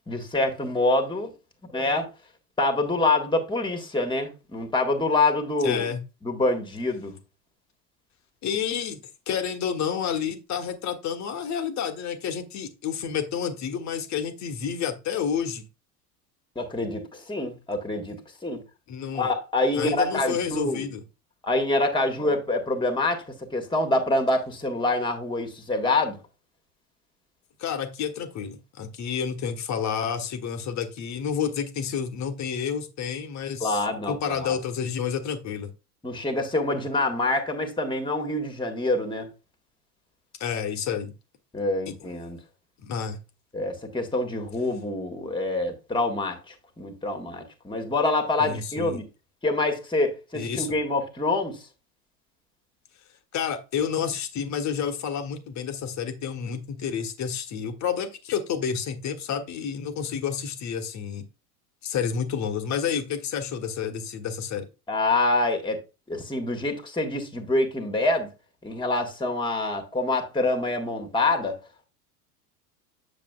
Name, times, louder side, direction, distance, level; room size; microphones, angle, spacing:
voice 1, 0.1-1.3 1.7-2.1 2.6-5.9 6.2-7.1 16.5-18.2 18.4-18.6 19.1-20.9 21.4-26.2 33.6-34.6 36.0-39.3 41.5-42.4 43.5-49.1 49.4-51.6 64.9-65.8 66.1-68.3 68.6-71.5, left 2 dB, 10° left, 1.6 m, -26 dB
voice 2, 5.6-6.0 8.4-15.6 18.9-19.3 19.7-21.0 27.6-35.7 40.4-41.1 42.8-43.2 48.4-49.0 50.3-50.7 53.3-61.2 61.8-64.7, left 7 dB, 35° left, 1.3 m, -30 dB
7.6 x 6.8 x 2.3 m
hypercardioid pair, 80°, 47 cm